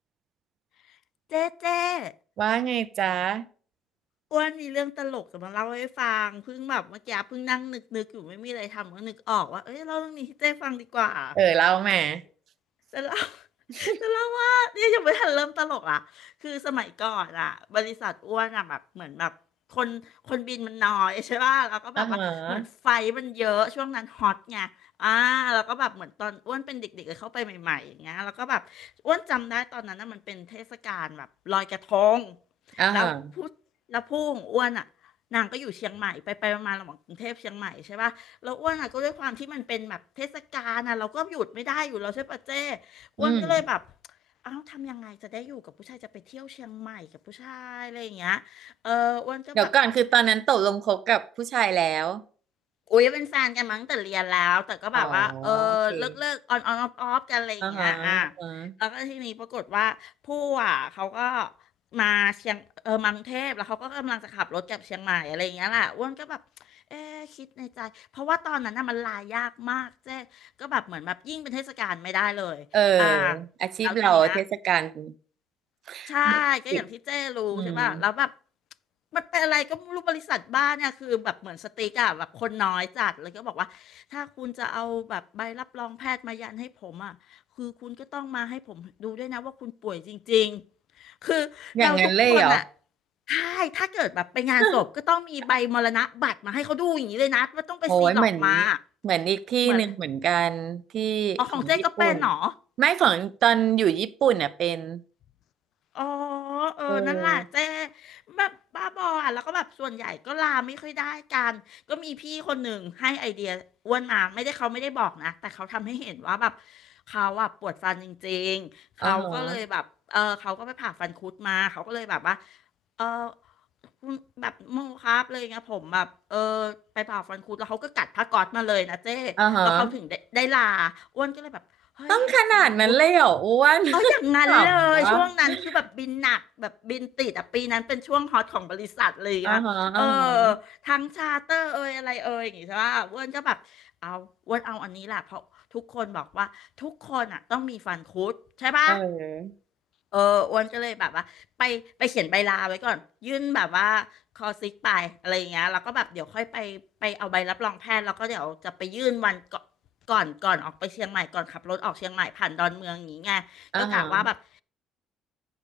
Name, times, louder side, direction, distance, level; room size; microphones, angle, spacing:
voice 1, 1.3-2.1 4.3-11.3 12.9-13.4 13.8-19.3 19.7-20.0 20.3-22.2 22.5-24.7 25.0-32.4 32.7-33.1 33.4-33.5 33.9-34.8 35.3-43.8 44.4-45.6 45.9-46.0 46.3-49.7 52.9-61.5 61.9-66.4 66.9-72.7 73.0-73.4 73.8-74.4 76.1-78.3 79.1-87.2 87.6-90.6 91.0-92.6 93.3-98.8 99.6-99.8 101.4-102.5 105.9-116.8 117.1-118.7 119.0-119.8 120.1-122.4 123.0-123.3 124.0-129.3 129.6-131.6 132.0-132.2 132.8-132.9 133.9-139.6 140.0-143.6 144.0-145.4 145.9-148.3 148.6-149.0 150.1-154.1 154.4-158.5 158.8-159.6 160.1-164.4, left 11 dB, 60° left, 0.3 m, -28 dB
voice 2, 2.4-3.4 11.4-12.2 13.7-14.0 22.0-22.7 32.8-33.2 43.2-43.5 49.6-52.2 55.0-56.1 57.6-58.7 72.7-75.1 75.9-76.4 76.7-76.8 77.5-78.0 91.8-92.6 94.6-94.8 97.9-98.6 99.0-101.4 101.7-102.2 102.8-105.0 106.9-107.4 119.0-119.6 129.4-130.0 132.1-134.1 134.5-135.6 139.4-140.5 148.9-149.5 163.7-164.3, right 9 dB, 50° right, 0.4 m, -24 dB
8.4 x 4.9 x 5.0 m
cardioid pair, 140°, 0 cm